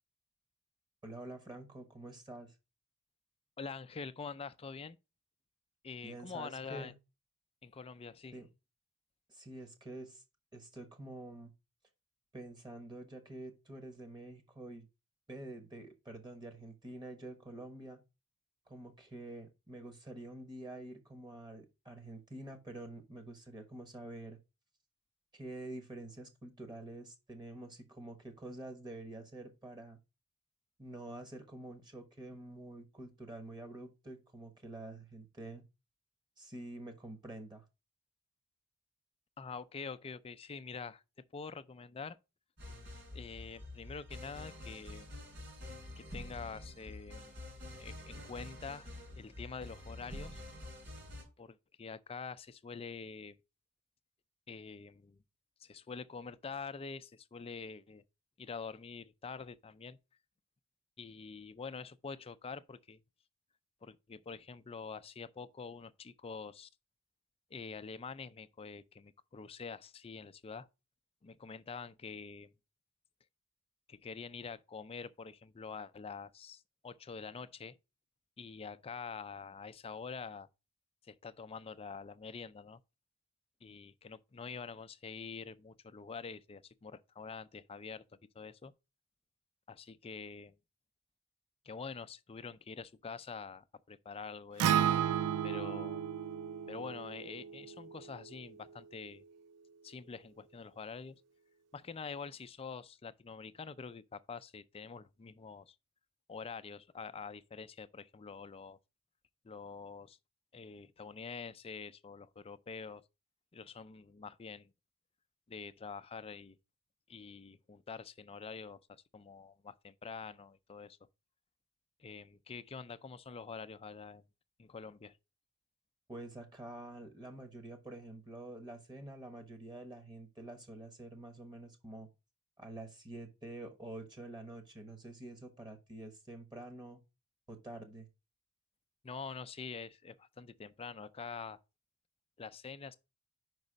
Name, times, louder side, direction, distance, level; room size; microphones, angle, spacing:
voice 1, 1.0-2.5 6.0-6.9 8.3-8.5 9.3-10.2 10.5-11.5 12.3-14.9 15.3-18.0 18.7-24.4 25.3-30.0 30.8-35.6 36.4-37.6 126.1-132.1 132.6-137.0 137.5-138.1, right 2 dB, 20° right, 1.1 m, -47 dB
voice 2, 3.6-5.0 5.8-6.9 7.6-8.4 39.4-41.0 41.3-42.2 43.1-45.1 46.0-47.5 47.8-50.4 51.4-53.4 54.5-55.2 55.6-58.0 58.4-60.0 61.0-63.0 63.8-66.7 67.5-70.7 71.2-72.5 73.9-77.8 78.4-80.5 81.0-82.8 83.6-88.0 88.3-88.7 89.7-90.5 91.7-94.8 95.4-96.0 96.7-99.2 99.8-101.2 101.7-105.7 106.3-108.8 109.4-110.2 110.5-113.0 113.5-114.7 115.5-116.6 117.1-121.0 122.0-124.2 124.6-125.2 139.0-141.6 142.4-143.0, left 5 dB, 25° left, 0.4 m, -46 dB
sound 1, 42.6-51.2, left 1 dB, 50° right, 3.2 m, -47 dB
Acoustic guitar, 94.6-98.8, right 9 dB, 75° right, 0.3 m, -34 dB
5.3 x 4.8 x 5.2 m
head